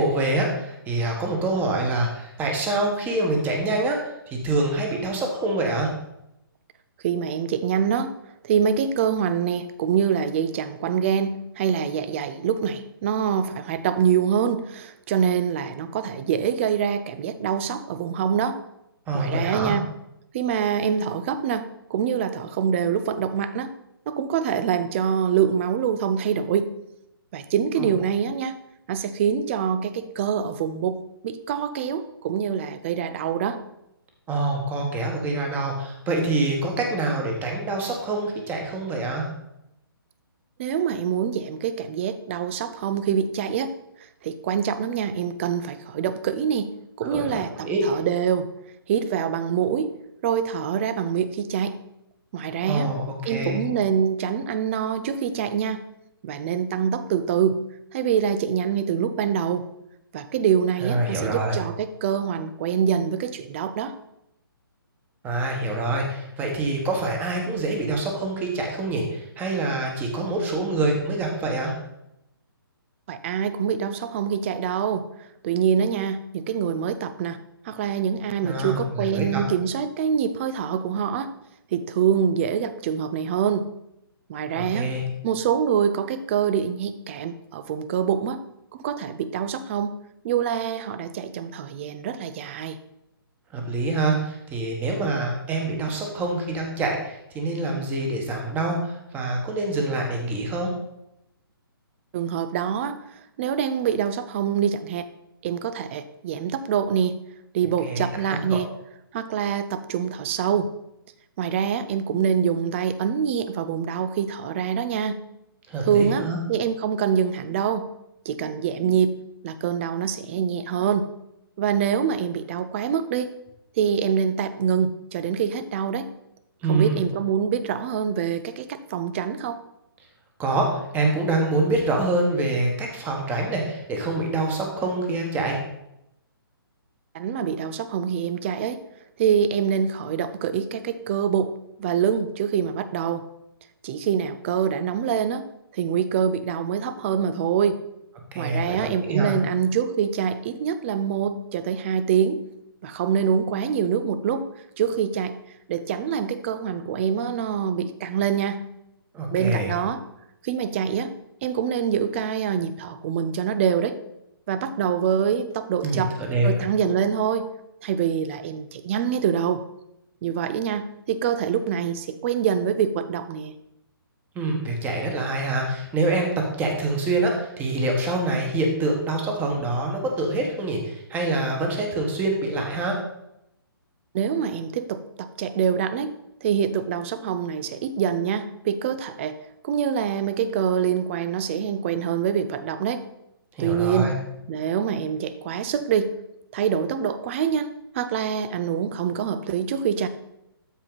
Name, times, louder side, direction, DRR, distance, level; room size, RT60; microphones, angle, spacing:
voice 1, 0.0-5.9 19.1-19.7 27.8-27.9 34.3-39.2 47.1-47.8 52.6-53.6 60.8-61.6 65.2-71.7 78.4-79.4 84.5-85.0 93.5-100.7 107.8-108.6 115.7-116.4 126.6-127.1 130.4-135.6 148.3-149.3 159.1-159.7 165.8-166.6 174.3-176.3 176.6-182.9 193.5-194.1, right 2 dB, 15° right, 2 dB, 1.5 m, -25 dB
voice 2, 7.0-8.1 8.4-18.6 19.1-19.9 20.3-23.7 24.1-26.7 27.3-28.6 28.9-33.6 40.6-43.7 44.2-46.7 47.0-48.5 48.9-49.9 50.2-51.8 52.3-52.9 53.3-55.8 56.2-57.7 57.9-59.7 60.1-63.9 73.1-75.1 75.4-77.4 77.6-81.3 81.7-83.7 84.3-84.9 85.2-88.4 88.7-89.9 90.2-92.8 102.1-105.1 105.4-107.1 107.5-108.7 109.1-110.7 111.4-115.2 115.8-117.9 118.3-119.1 119.4-121.0 121.6-123.3 123.8-126.1 126.7-129.6 137.1-138.8 139.2-141.5 141.8-143.2 143.8-145.4 145.7-147.8 148.4-152.4 152.8-154.5 154.8-155.4 155.7-158.6 159.3-160.0 160.4-161.2 161.4-164.0 164.5-166.2 166.4-167.5 167.8-169.7 170.2-173.5 184.1-193.1 193.6-194.2 194.5-196.2 196.5-200.1, right 8 dB, 30° right, 12 dB, 0.6 m, -25 dB
12.5 x 4.5 x 4.0 m, 0.83 s
figure-of-eight pair, 140°, 12 cm